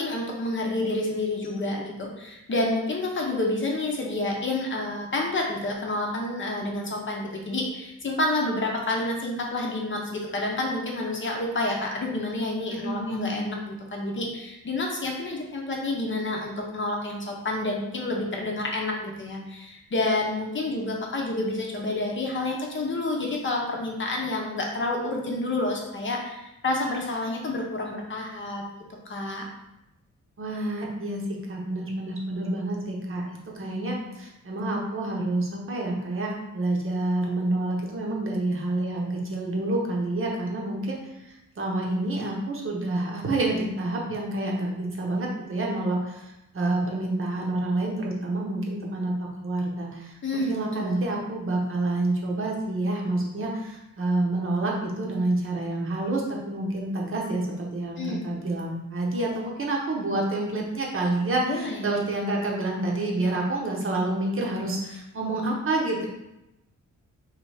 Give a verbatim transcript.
untuk menghargai diri sendiri juga gitu. Dan mungkin Kakak juga bisa nih sediain, eee, template gitu ya penolakan, eee, dengan sopan gitu. Jadi simpanlah beberapa kalimat singkatlah di notes gitu. Kadang kan mungkin manusia lupa ya Kak, "Aduh gimana ya ini nolaknya nggak enak," gitu kan. Jadi di notes siapin aja template-nya gimana untuk menolak yang sopan dan mungkin lebih terdengar enak gitu ya. Dan mungkin juga Kakak juga bisa coba dari hal yang kecil dulu. Jadi tolak permintaan yang nggak terlalu urgent dulu loh supaya rasa bersalahnya itu berkurang bertahap gitu Kak. Wah, iya sih Kak, benar benar benar banget sih Kak. Itu kayaknya memang aku harus apa ya, kayak belajar menolak itu memang dari hal yang kecil dulu kali ya, karena mungkin selama ini aku sudah apa ya, di tahap yang kayak nggak bisa banget gitu ya nolak, eee, permintaan orang lain terutama mungkin teman atau keluarga. Oke lah Kak, nanti aku bakalan coba sih ya, maksudnya, eee, menolak itu dengan cara yang halus tapi mungkin tegas ya seperti yang Mhm, Kakak bilang tadi, atau mungkin aku buat template-nya kali ya, boleh. seperti yang Kakak bilang tadi biar aku nggak selalu mikir harus ngomong apa gitu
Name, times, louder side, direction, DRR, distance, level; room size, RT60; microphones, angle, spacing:
voice 1, 0.0-28.6 29.1-29.5 50.2-51.0 58.0-58.2 61.4-62.0, left 2 dB, 40° left, 0 dB, 0.8 m, -29 dB
voice 2, 12.7-13.4 30.4-50.2 50.5-66.1, right 2 dB, 40° right, -1 dB, 0.9 m, -28 dB
3.3 x 3.3 x 4.8 m, 0.89 s
wide cardioid pair, 170°, 31 cm